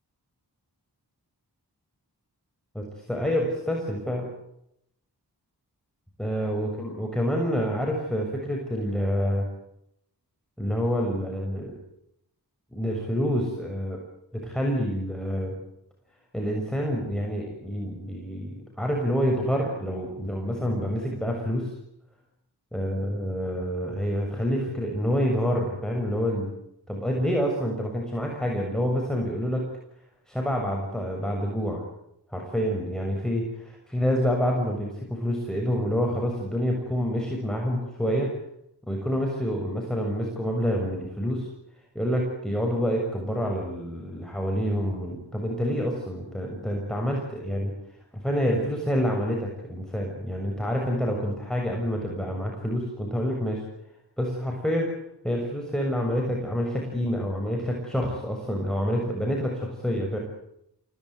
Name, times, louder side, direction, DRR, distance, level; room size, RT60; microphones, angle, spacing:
voice 1, 2.7-4.3 6.2-9.5 10.6-11.7 12.7-14.0 14.3-15.5 16.3-21.7 22.7-26.5 26.9-29.6 30.3-31.8 32.3-38.3 38.9-41.5 41.9-47.7 48.2-53.6 54.2-54.9 55.2-60.2, equal, ahead, 0 dB, 6.6 m, -27 dB
26.0 x 18.0 x 9.5 m, 0.79 s
wide cardioid pair, 45°, 41 cm